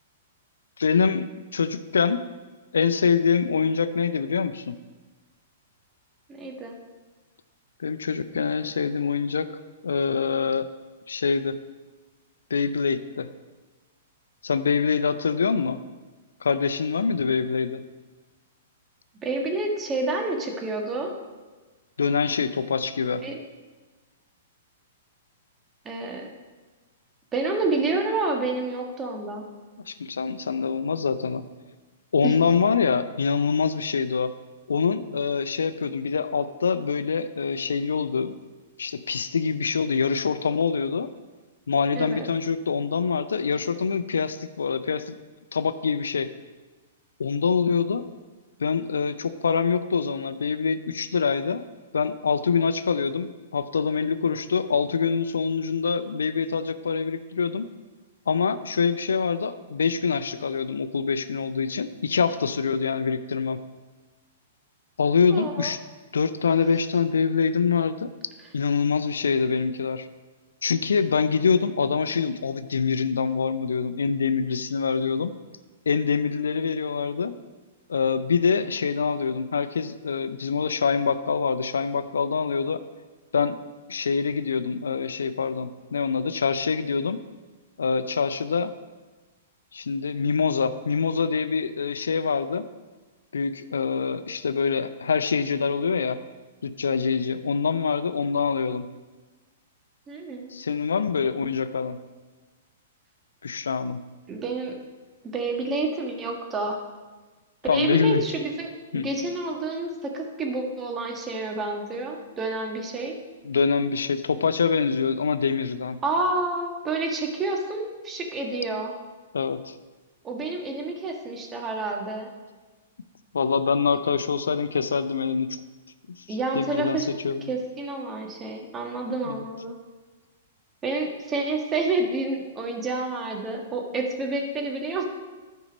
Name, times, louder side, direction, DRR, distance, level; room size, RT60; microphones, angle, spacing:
voice 1, 0.8-2.2 2.7-4.8 7.8-9.5 9.8-10.7 11.1-11.6 12.5-13.3 14.4-15.8 16.4-17.8 22.0-23.2 29.9-31.5 32.1-34.3 34.7-38.3 38.8-41.1 41.7-45.1 45.5-46.3 47.2-48.1 48.6-51.6 51.9-57.7 58.3-63.6 65.0-65.8 66.1-68.1 68.5-70.1 70.6-75.3 75.9-77.3 77.9-82.8 83.3-83.6 83.9-87.2 87.8-88.7 89.7-92.7 93.3-96.2 96.6-98.9 100.5-102.0 103.4-104.0 107.7-108.2 108.9-109.1 113.4-116.0 119.3-119.7 123.3-125.6 126.3-127.5 129.3-129.4, left 5 dB, 90° left, 12 dB, 0.5 m, -25 dB
voice 2, 6.4-6.8 19.2-21.1 23.2-23.4 25.8-26.3 27.3-29.4 32.2-32.3 41.9-42.3 65.3-65.7 100.1-100.5 104.3-104.7 105.3-106.8 107.7-113.2 116.0-118.9 120.2-122.3 126.3-127.1 127.5-129.8 130.8-135.0, right 3 dB, 20° right, 2 dB, 1.5 m, -29 dB
12.0 x 5.5 x 5.1 m, 1.3 s
hypercardioid pair, 130°, 0 cm